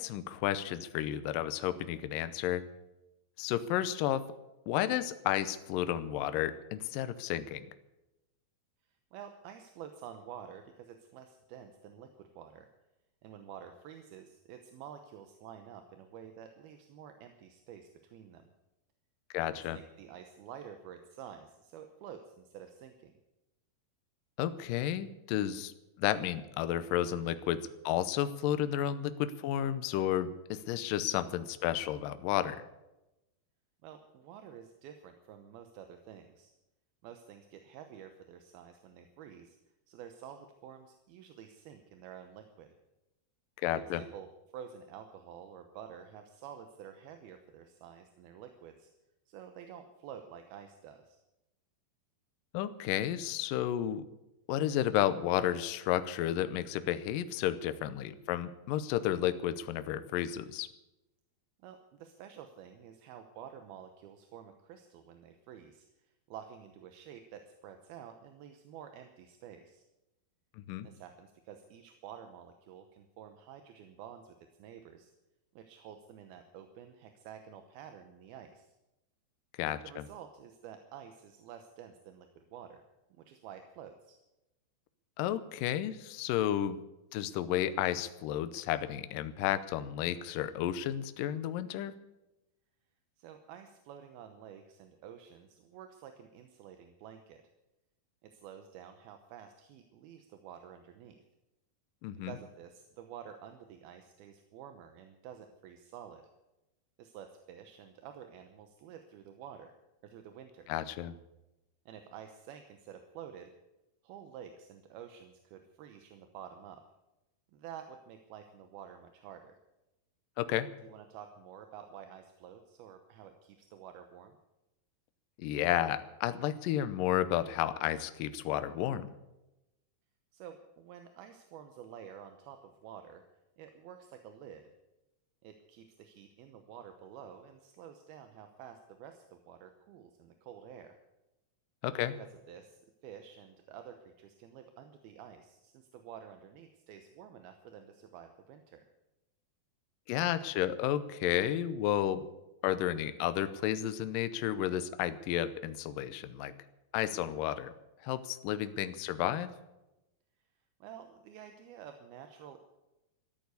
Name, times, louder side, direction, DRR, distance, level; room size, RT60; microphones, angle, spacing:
voice 1, 0.0-2.7 3.4-4.3 4.7-7.7 19.3-19.8 24.4-25.7 26.0-32.6 43.6-44.0 52.5-54.0 54.5-60.7 70.7-70.9 79.6-80.0 85.2-86.8 87.1-91.9 102.0-102.3 110.7-111.2 120.4-120.7 125.4-129.1 141.8-142.2 150.1-152.3 152.6-156.5 156.9-157.7 158.0-159.5, left 12 dB, 75° left, 12 dB, 2.2 m, -32 dB
voice 2, 8.8-12.7 13.2-18.4 19.5-23.1 33.8-36.5 37.0-39.6 39.9-42.8 43.7-44.3 44.5-48.9 49.3-51.2 61.6-69.8 70.8-75.1 75.6-78.8 79.8-82.8 83.2-84.2 93.2-97.4 98.2-101.2 102.2-106.3 107.0-109.7 110.0-110.7 111.9-113.5 114.0-116.8 117.5-119.6 120.8-124.4 130.3-133.2 133.6-134.7 135.4-141.0 142.2-148.8 160.8-162.6, right 9 dB, 80° right, 7 dB, 2.8 m, -50 dB
13.5 x 11.5 x 8.3 m, 0.96 s
omnidirectional pair, 4.4 m